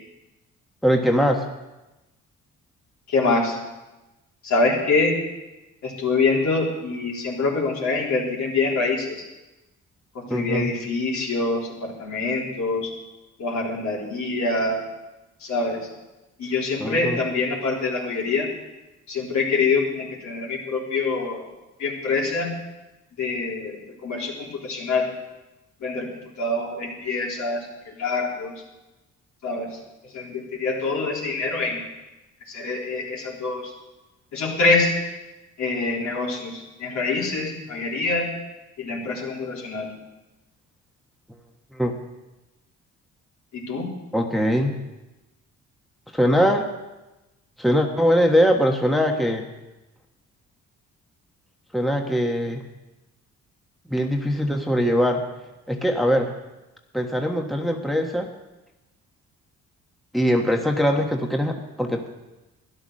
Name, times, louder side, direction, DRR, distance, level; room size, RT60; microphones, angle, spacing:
voice 1, 0.8-1.4 10.3-10.7 16.8-17.2 41.7-42.0 44.1-44.8 46.1-46.7 47.6-49.5 51.7-52.7 53.9-55.2 55.7-56.3 56.9-58.3 60.1-62.1, equal, ahead, 2 dB, 1.3 m, -21 dB
voice 2, 3.1-3.6 4.4-5.2 5.8-9.1 10.1-12.9 13.4-14.8 15.4-15.9 16.4-18.5 19.1-21.5 21.8-22.5 23.2-25.1 25.8-26.1 26.4-28.5 29.4-29.8 30.1-31.8 32.5-33.7 34.3-34.9 35.6-38.3 38.8-39.9 43.5-43.9, left 3 dB, 70° left, -2 dB, 3.9 m, -25 dB
13.0 x 10.5 x 6.4 m, 1.0 s
cardioid pair, 90°, 30 cm